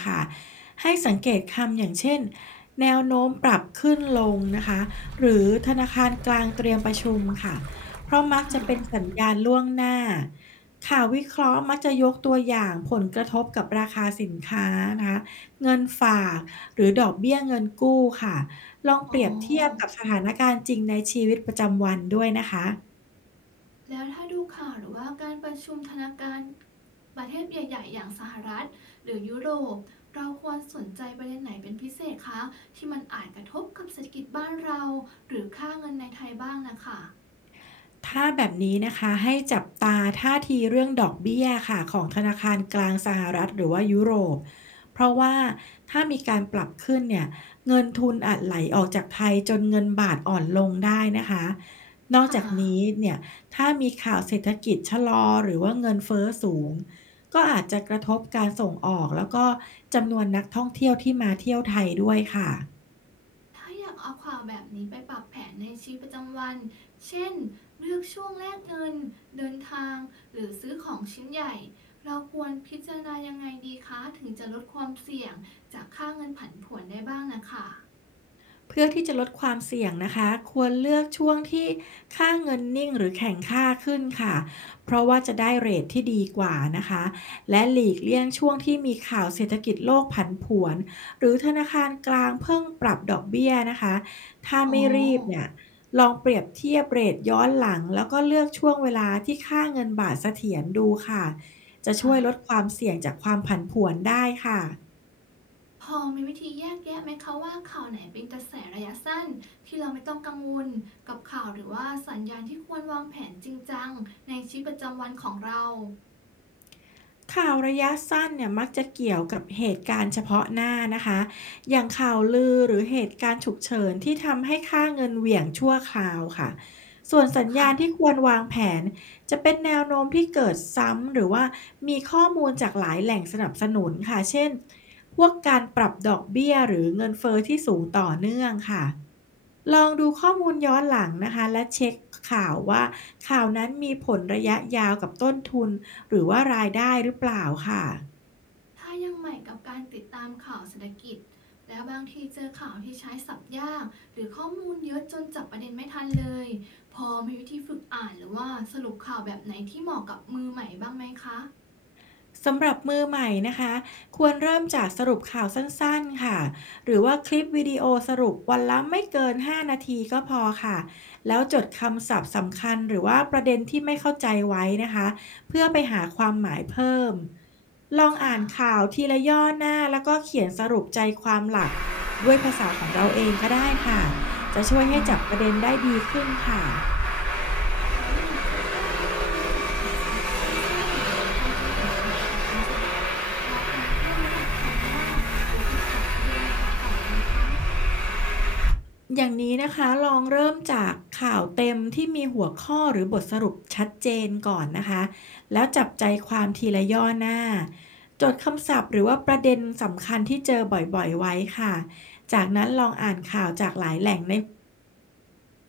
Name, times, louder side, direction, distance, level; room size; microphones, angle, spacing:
voice 1, 0.0-8.4 8.7-10.3 10.8-22.8 37.6-37.8 38.0-56.8 57.3-62.7 78.8-95.5 95.9-101.3 101.8-104.7 117.3-134.6 135.2-138.9 139.7-141.9 142.2-148.0 162.4-177.3 177.9-181.7 182.2-186.8 199.1-214.4, left 5 dB, 35° left, 0.3 m, -23 dB
sound 1, 3.9-9.2, right 1 dB, 55° right, 0.5 m, -38 dB
voice 2, 8.4-8.8 19.1-19.8 23.9-26.5 27.1-37.1 52.2-52.7 63.5-77.8 94.6-95.3 102.0-102.3 105.8-115.9 127.5-127.8 148.8-161.5 178.1-178.5 184.8-185.2 187.9-193.0 193.4-197.6, equal, 85° right, 0.9 m, -35 dB
Traffic noise roadway noise, 181.6-198.7, equal, 5° left, 0.7 m, -26 dB
2.4 x 2.3 x 3.6 m
head